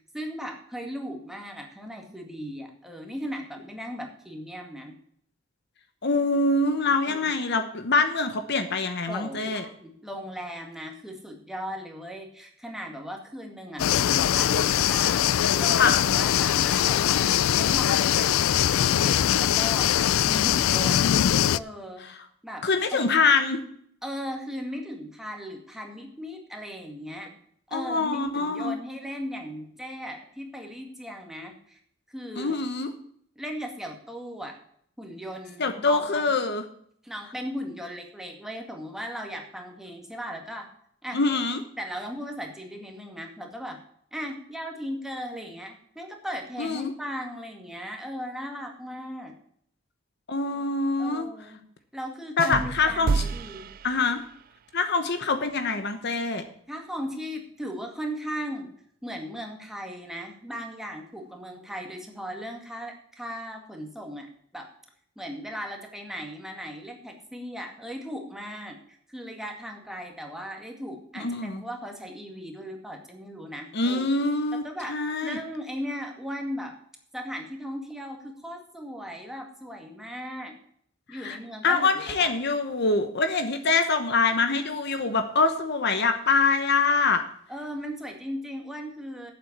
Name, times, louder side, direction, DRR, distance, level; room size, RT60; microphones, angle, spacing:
voice 1, 0.0-5.0 7.1-7.3 9.1-19.9 20.2-21.2 21.5-22.1 22.4-22.7 22.9-23.0 24.0-27.3 27.7-31.8 32.1-32.6 33.4-34.6 35.0-36.3 37.0-40.7 41.0-41.4 41.8-43.8 44.1-49.3 51.0-51.6 51.9-53.7 56.7-58.7 59.0-64.3 64.5-64.7 65.2-74.1 74.6-76.7 77.1-80.5 81.1-82.3 87.5-89.3, equal, ahead, 1 dB, 2.0 m, -37 dB
voice 2, 6.0-9.6 15.8-16.0 22.1-22.2 22.6-23.6 27.7-28.8 32.4-32.9 35.6-36.6 41.1-41.6 46.6-46.9 50.3-51.3 52.4-53.2 53.8-54.2 54.7-56.4 71.2-71.6 73.7-74.6 74.9-75.4 81.1-81.4 81.6-87.2, left 4 dB, 55° left, 8 dB, 1.1 m, -24 dB
sound 1, 13.8-21.6, left 10 dB, 80° left, 0.4 m, -22 dB
sound 2, 52.4-54.6, right 4 dB, 45° right, 0.4 m, -30 dB
8.7 x 7.6 x 8.1 m, 0.63 s
head